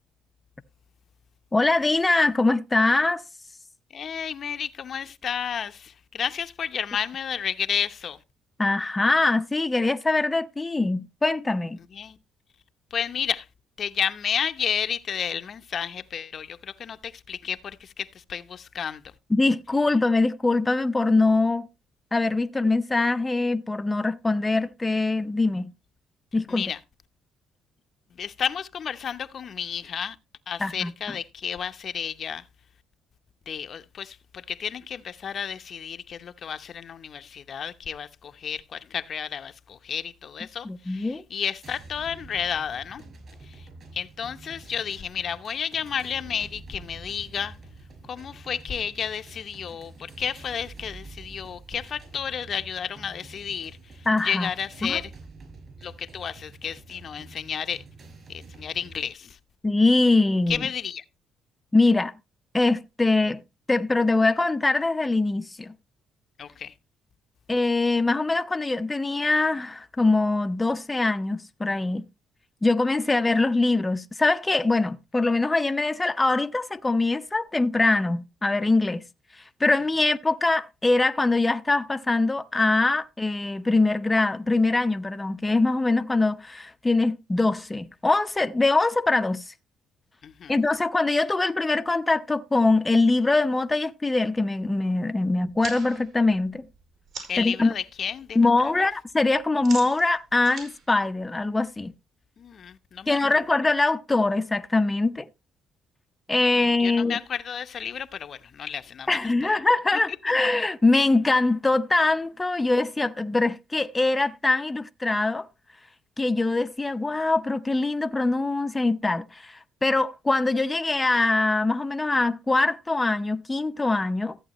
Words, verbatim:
Hola Dina, ¿cómo estás? Hey Mary, ¿cómo estás? Gracias por llamarme de regreso. Ajá, sí, quería saber de ti. Cuéntame. Bien. Pues mira, te llamé ayer y te dejé el mensaje, pero yo creo que no te expliqué por qué es que te estoy buscando. Discúlpame, discúlpame por no haber visto el mensaje, por no responderte. Dime, disculpe. Mira, estamos conversando con mi hija Ajá, acerca de qué va a hacer ella, de, o- pues porque tiene que empezar a decidir qué es lo que va a hacer en la universidad, qué va a escoger, cuál carrera va a escoger y todo eso. ok. Y está toda enredada, ¿no? Entonces yo dije, mira, voy a llamarle a Mary que me diga cómo fue que ella decidió, por qué fue que decidió, qué factores le ayudaron a decidir Ajá. llegar a ser lo que tú haces, que es, you know, enseñar, eh, enseñar inglés. ¿Qué me Sí, diría? mira, este, te- pero te voy a contar desde el inicio. Ok, Eh, más o menos cuando yo tenía como doce años por ahí, yo comencé a ver los libros. ¿Sabes qué? Bueno, por lo menos allá en Venezuela, ahorita se comienza temprano a ver inglés, pero en mi época era cuando ya estabas pasando a eh, primer grado, primer año, perdón, que es más o menos cuando tienes doce, once, de once para doce. ujú, Entonces, cuando yo tuve el primer contacto con el libro de Mota y Espidel, que me, me me acuerdo perfectamente, ¿el libro de quién? Dime otra Moura vez. sería como Moura and Spider, algo así. Mm, no me Que no suena. recuerdo el autor exactamente. Mm, yo no me Eh, acuerdo de ese libro, pero bueno, no le hace, nada más está ahí. Me encantó tanto, yo decía, pero es que era tan ilustrado que yo decía, wow, pero qué lindo pronuncia y tal. Pero cuando yo llegué a más o menos a cuarto año, quinto año,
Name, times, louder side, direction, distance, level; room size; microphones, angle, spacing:
voice 1, 1.5-3.2 8.6-11.8 19.3-21.7 22.1-25.7 26.3-26.7 30.6-30.9 40.6-41.2 54.1-54.5 54.8-55.0 59.6-60.6 61.7-62.1 62.5-63.4 63.7-65.7 67.5-72.1 72.6-79.0 79.3-89.5 90.5-96.7 97.4-97.7 98.3-101.9 103.1-105.3 106.3-107.2 109.1-115.5 116.2-124.4, left 3 dB, 15° left, 0.7 m, -23 dB
voice 2, 3.9-8.2 11.9-12.2 12.9-13.5 13.8-19.1 26.5-26.8 28.2-30.2 30.5-32.5 33.5-43.0 43.4-47.6 48.1-55.1 55.8-57.8 58.3-59.4 60.5-61.0 66.4-66.7 90.2-90.5 97.3-98.8 102.4-103.4 106.6-109.5, left 7 dB, 50° left, 0.8 m, -32 dB
sound 1, 41.6-59.1, right 3 dB, 45° right, 5.6 m, -47 dB
sound 2, 95.4-97.5 97.9-98.4 98.6-101.9, right 5 dB, 60° right, 5.4 m, -42 dB
14.0 x 8.2 x 3.0 m
cardioid pair, 95°, 0 cm